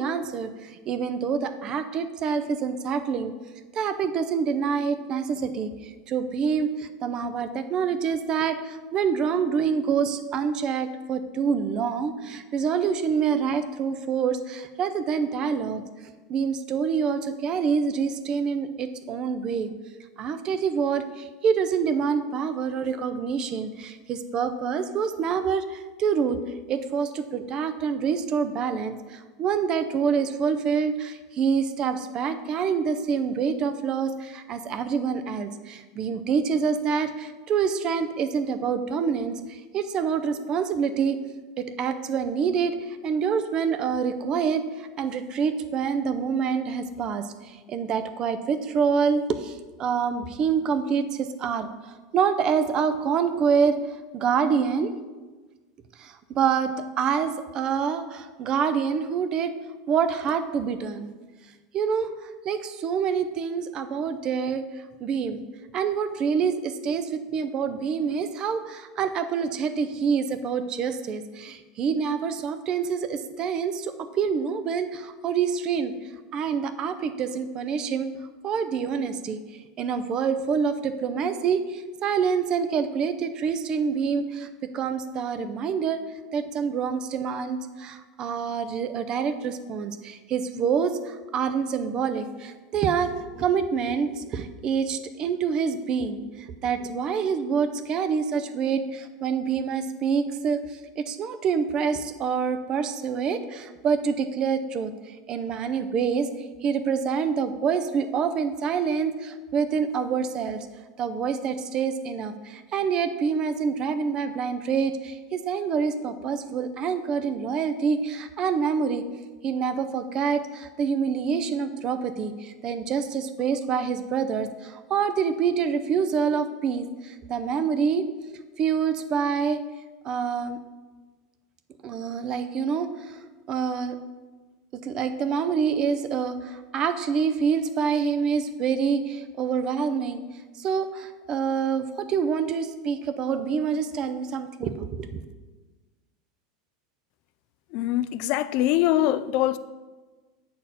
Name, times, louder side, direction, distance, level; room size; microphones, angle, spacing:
voice 1, 0.0-3.3 3.7-15.8 16.3-19.7 20.2-26.4 26.7-41.2 41.6-53.8 54.1-54.9 56.0-59.5 59.9-61.1 61.7-62.1 62.4-64.6 65.0-65.4 65.7-75.9 76.3-78.1 78.4-79.4 79.8-86.0 86.3-104.9 105.3-106.3 106.6-110.7 111.0-119.0 119.4-128.0 128.6-129.6 130.0-130.6 131.8-133.2 133.5-134.0 134.7-140.2 140.6-145.2, right 6 dB, 30° right, 0.5 m, -26 dB
voice 2, 147.7-149.6, left 13 dB, 45° left, 0.3 m, -23 dB
8.7 x 4.3 x 5.6 m
supercardioid pair, 160°, 3 cm